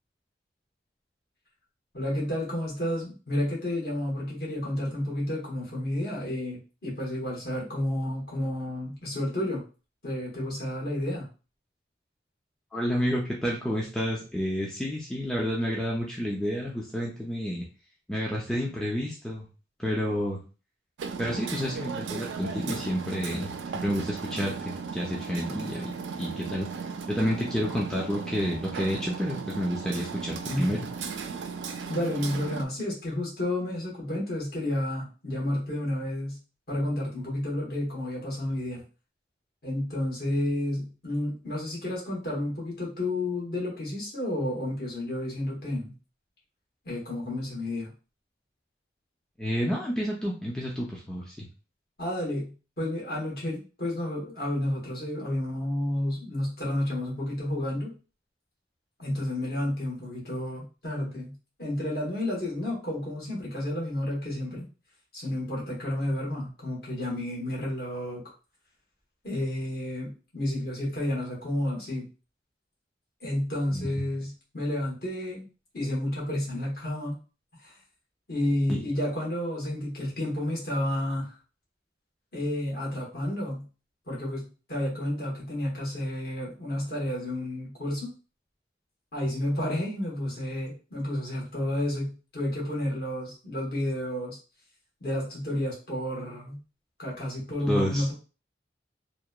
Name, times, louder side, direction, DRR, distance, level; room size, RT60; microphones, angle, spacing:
voice 1, 1.9-9.6 10.0-11.3 30.5-30.7 31.9-36.4 36.7-38.8 39.6-45.9 46.8-47.9 52.0-57.9 59.0-61.3 61.6-64.7 65.1-68.2 69.2-72.1 73.2-75.5 75.7-77.1 77.6-77.7 78.3-81.3 82.3-83.6 84.1-88.1 89.1-94.4 95.0-96.6 97.0-98.1, left 1 dB, 55° left, -4 dB, 1.1 m, -31 dB
voice 2, 12.7-17.6 18.1-19.4 19.8-20.4 21.2-26.7 27.1-30.9 49.4-51.5 73.7-73.9 78.7-78.8 97.7-98.1, equal, 5° left, -4 dB, 0.3 m, -30 dB
Hammer, 21.0-32.6, right 5 dB, 80° right, 0.3 m, -36 dB
2.8 x 2.1 x 2.2 m, 0.34 s
head